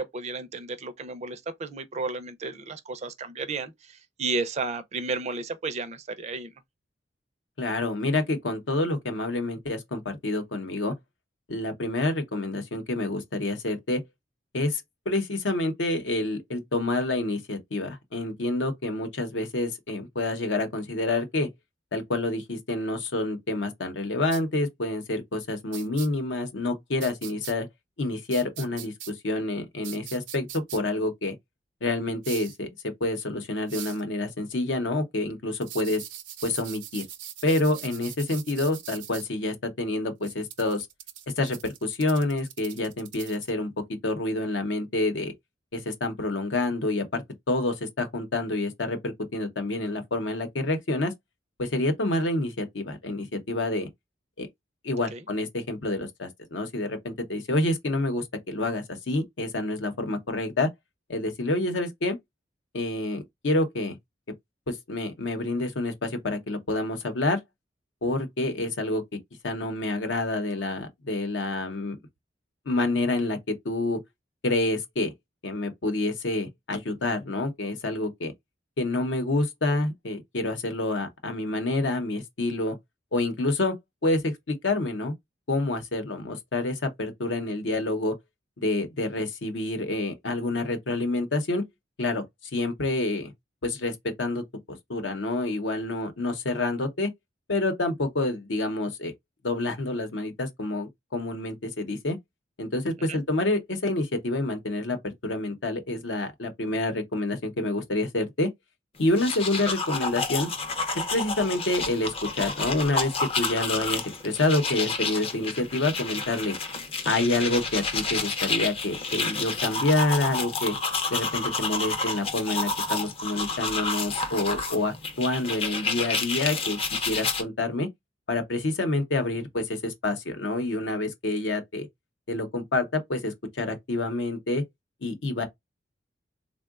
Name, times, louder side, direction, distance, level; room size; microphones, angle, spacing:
voice 1, 0.0-6.5 55.1-55.2 103.1-103.2 109.6-109.7, right 3 dB, 35° right, 0.4 m, -33 dB
voice 2, 7.6-10.9 11.5-14.0 14.5-21.5 21.9-27.7 28.0-31.3 31.8-32.7 33.0-36.0 36.4-37.0 37.4-40.9 41.4-43.7 44.0-45.3 45.7-51.1 51.6-53.9 54.4-54.5 54.8-60.7 61.1-62.2 62.7-64.0 64.7-67.4 68.0-69.0 69.4-72.0 72.7-74.0 74.4-75.1 75.4-78.3 78.8-82.8 83.1-83.7 84.0-85.1 85.5-88.1 88.6-91.6 92.0-92.2 92.5-93.3 93.6-97.1 97.5-99.1 99.4-102.2 102.6-108.5 109.0-110.5 110.9-116.6 117.0-120.8 121.1-126.8 127.1-127.9 128.3-131.9 132.3-134.6 135.0-135.5, left 2 dB, 75° left, 0.8 m, -28 dB
sound 1, 24.3-24.4 25.7-26.1 27.0-27.5 28.3-29.1 29.8-30.8 32.2-32.6 33.7-34.0 35.6-39.2 40.2-43.5, right 11 dB, 90° right, 0.6 m, -41 dB
sound 2, 109.0-127.4, left 3 dB, 30° left, 0.5 m, -30 dB
3.7 x 2.1 x 2.3 m
head